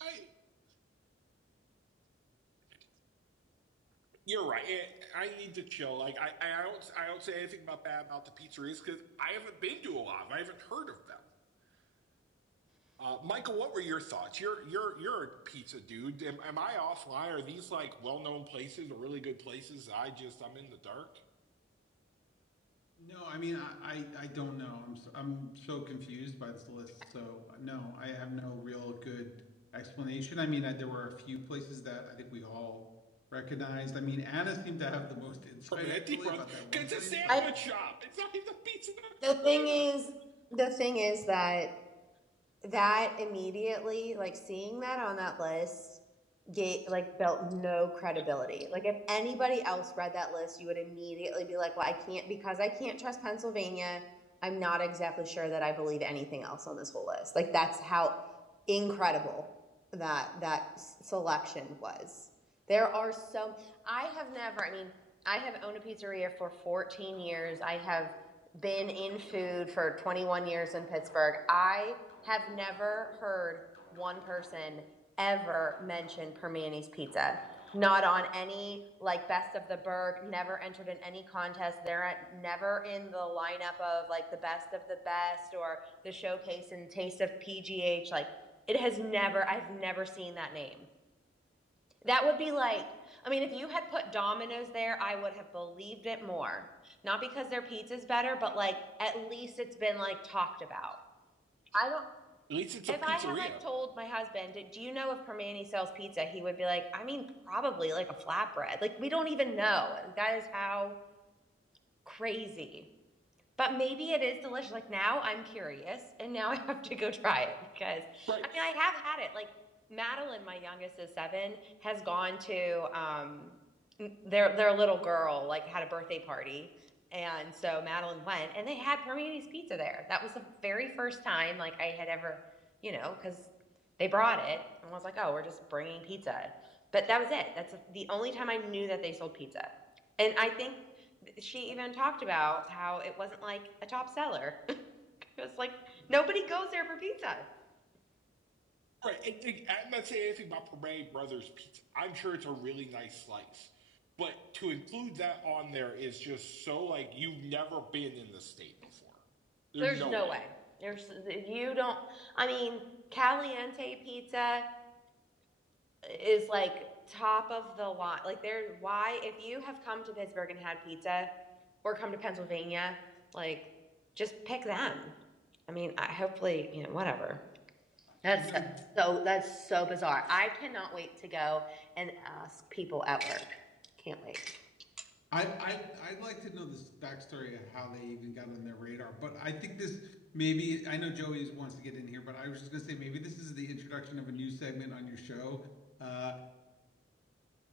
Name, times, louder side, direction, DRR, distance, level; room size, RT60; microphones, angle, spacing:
voice 1, 4.3-11.2 13.0-21.1 35.7-39.1 39.4-39.9 102.5-103.6 118.3-118.7 149.0-151.7 151.9-153.9 154.2-159.1 159.7-160.3, right 6 dB, 80° right, 13 dB, 0.4 m, -39 dB
voice 2, 23.0-29.3 29.7-32.8 33.3-37.5 141.7-141.8 178.3-178.7 185.3-195.6 196.0-196.4, left 3 dB, 85° left, 6 dB, 0.7 m, -40 dB
voice 3, 39.2-40.1 40.5-41.7 42.6-45.7 46.5-54.0 54.4-58.1 58.7-59.5 59.9-62.1 62.7-63.5 63.9-64.9 65.2-68.1 68.6-72.0 72.2-73.6 73.9-74.8 75.2-77.4 77.7-85.8 86.0-88.3 88.7-90.9 92.0-96.7 97.0-101.0 101.7-102.0 102.9-110.9 112.1-112.8 113.6-118.3 118.5-119.5 119.9-123.5 124.0-126.7 127.1-132.4 132.8-133.4 134.0-136.5 136.9-139.7 140.2-140.7 141.2-143.6 143.9-144.8 145.4-147.4 159.8-160.4 160.8-162.8 163.1-164.6 166.0-171.3 171.8-172.9 173.3-173.6 174.2-175.1 175.7-177.4 178.2-178.5 179.0-183.6 184.0-184.6, right 1 dB, 5° right, 8 dB, 0.4 m, -34 dB
acid riff, 67.1-68.2 68.8-69.8 70.4-71.5 72.1-73.1 73.7-74.8 75.4-76.4 77.1-77.9, left 1 dB, 65° left, 2.0 m, -56 dB
15.5 x 5.6 x 3.8 m, 1.1 s
head